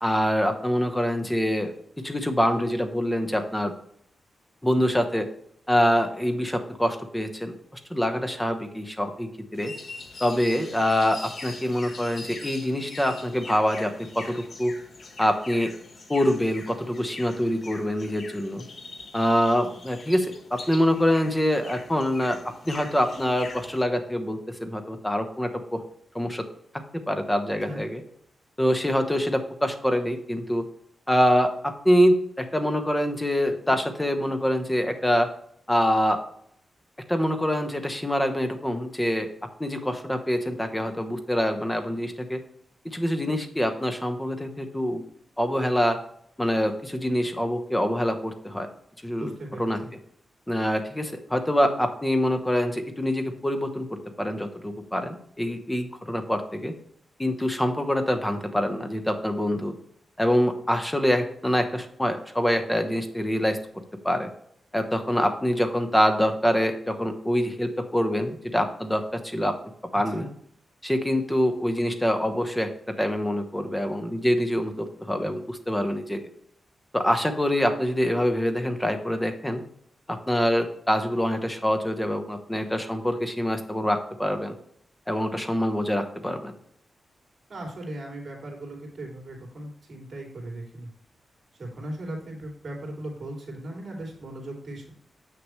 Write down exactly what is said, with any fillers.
আর আপনার মনে করেন যে কিছু, কিছু বাউন্ডারি যেটা বললেন যে আপনার বন্ধুর সাথে আ এই বিষয়ে আপনি কষ্ট পেয়েছেন। কষ্ট লাগাটা স্বাভাবিক এই স এই ক্ষেত্রে। তবে আ আপনাকে মনে করেন যে এই জিনিসটা আপনাকে ভাবা যে আপনি কতটুকু আপনি করবেন, কতটুকু সীমা তৈরি করবেন নিজের জন্য। আ আ ঠিক আছে? আপনি মনে করেন যে এখন আ আপনি হয়তো আপনার কষ্ট লাগা থেকে বলতেছেন হয়তোবা তারও কোনো একটা প সমস্যা থাকতে পারে তার জায়গা হ্যাঁ, থেকে। তো সে হয়তো সেটা প্রকাশ করেনি। কিন্তু আ আপনি একটা মনে করেন যে তার সাথে মনে করেন যে একটা আ একটা মনে করেন যে একটা সীমা রাখবেন এরকম যে আপনি যে কষ্টটা পেয়েছেন তাকে হয়তো বুঝতে রাখবেন না এবং জিনিসটাকে কিছু, কিছু জিনিস কি আপনার সম্পর্ক থেকে একটু অবহেলা মানে কিছু জিনিস অবকে অবহেলা করতে হয়। কিছু, কিছু বুঝতে পেরেছি। ঘটনাকে। আ ঠিক আছে? হয়তোবা আপনি মনে করেন যে একটু নিজেকে পরিবর্তন করতে পারেন যতটুকু পারেন এই, এই ঘটনার পর থেকে। কিন্তু সম্পর্কটা তো আর ভাঙতে পারেন না যেহেতু আপনার বন্ধু। এবং আসলে একটা না একটা সময় সবাই একটা জিনিসকে রিয়ালাইজ করতে পারে। অ্যা তখন আপনি যখন তার দরকারে যখন ওই হেল্পটা করবেন, যেটা আপনার দরকার ছিল আপনি পা আচ্ছা, পাননি। সে কিন্তু ওই জিনিসটা অবশ্যই একটা টাইমে মনে করবে এবং নিজে, নিজে অনুতপ্ত হবে এবং বুঝতে পারবে নিজেকে। তো আশা করি আপনি যদি এভাবে ভেবে দেখেন, ট্রাই করে দেখেন, আপনার কাজগুলো অনেকটা সহজ হয়ে যাবে এবং আপনি একটা সম্পর্কে সীমা স্থাপন রাখতে পারবেন এবং একটা সম্মান বজায় রাখতে পারবেন। না আসলে আমি ব্যাপারগুলো কিন্তু এভাবে কখনো চিন্তাই করে দেখিনি। যখন আসলে আপনি ব্য ব্যাপারগুলো বলছিলেন, আমি না বেশ মনোযোগ দিয়ে শু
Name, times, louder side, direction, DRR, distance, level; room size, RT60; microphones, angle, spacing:
voice 1, 0.0-3.7 4.6-5.3 5.7-7.5 7.9-9.7 10.2-14.7 15.2-15.7 16.1-18.6 19.1-25.8 26.1-26.5 26.9-28.0 28.6-30.6 31.1-35.3 35.7-36.2 37.1-39.3 39.6-42.4 42.8-45.0 45.4-46.0 46.4-48.7 49.0-49.8 50.5-56.7 57.2-59.7 60.2-63.6 64.0-64.3 64.7-69.6 69.9-70.3 70.8-76.2 76.9-79.6 80.1-84.5 85.1-86.5, equal, 10° left, 6 dB, 1.0 m, -25 dB
sound 1, 9.5-23.8, left 3 dB, 50° left, 1.3 m, -43 dB
voice 2, 49.2-49.9 70.1-70.3 87.5-90.9 91.5-94.9, right 1 dB, 50° right, 0 dB, 2.9 m, -38 dB
7.8 x 6.5 x 3.1 m, 0.69 s
wide cardioid pair, 105°, 0 cm